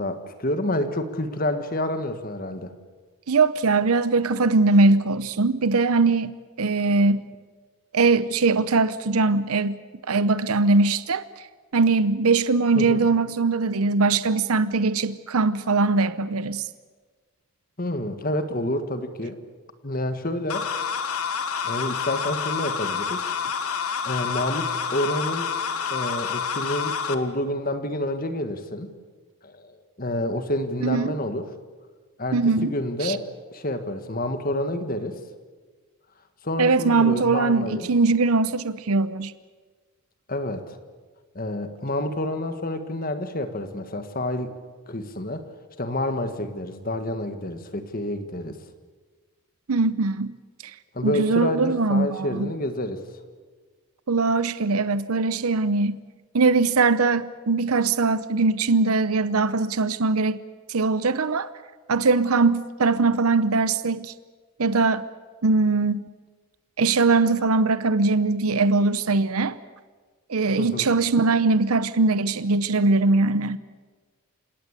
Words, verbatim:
da tutuyorum. Hani çok kültürel bir şey aramıyorsun herhalde. Yok ya, biraz böyle kafa dinlemelik olsun. Bir de hani e, ev şey otel tutacağım, ev, ev bakacağım demişti. Hani beş gün Hı boyunca evde hı. olmak zorunda da değiliz. Başka bir semte geçip kamp falan da yapabiliriz. Hmm, evet olur tabii ki. Yani şöyle, yani istersen şunu da yapabiliriz. Ee, Mahmut Orhan'ın e, etkinliğin olduğu günden bir gün önce gelirsin. Ee, o senin Hı hı. dinlenmen olur. Hı hı. Ertesi günde şey yaparız. Mahmut Orhan'a gideriz. Evet, Sonrasında Mahmut böyle Orhan normal. ikinci gün olsa çok iyi olur. Evet. Ee, Mahmut Orhan'dan sonraki günlerde şey yaparız mesela sahil kıyısını. İşte Marmaris'e gideriz, Dalyan'a gideriz, Fethiye'ye gideriz. Hı hı. Ha, böyle Güzel olur sırayla sahil valla. şeridini gezeriz. Kulağa hoş geliyor. Evet, böyle şey hani yine bilgisayarda birkaç saat bir gün içinde ya da daha fazla çalışmam gerektiği olacak ama atıyorum kamp tarafına falan gidersek ya da ım, eşyalarımızı falan bırakabileceğimiz bir ev olursa yine e, Hı hiç hı. çalışmadan yine birkaç gün de geç- geçirebilirim yani.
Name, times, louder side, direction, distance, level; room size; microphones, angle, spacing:
voice 1, 0.0-2.7 12.8-13.0 17.8-19.4 19.8-20.7 21.6-23.3 24.1-25.5 25.9-28.9 29.4-31.5 32.2-35.2 36.4-37.9 40.3-40.8 41.4-44.5 44.9-45.5 45.8-48.6 50.9-53.0 70.6-70.9, left 1 dB, 40° left, 1.7 m, -28 dB
voice 2, 3.3-7.3 7.9-9.8 10.1-11.2 11.7-16.7 30.8-31.1 32.3-32.7 33.0-33.2 36.6-39.3 49.7-50.3 51.0-52.5 54.1-56.0 56.3-60.4 60.7-61.5 61.9-64.1 64.6-65.0 65.4-66.0 66.8-69.6 70.3-73.6, right 3 dB, 85° right, 0.8 m, -21 dB
sound 1, 20.5-27.2, left 6 dB, 85° left, 1.5 m, -28 dB
28.5 x 17.5 x 8.3 m
head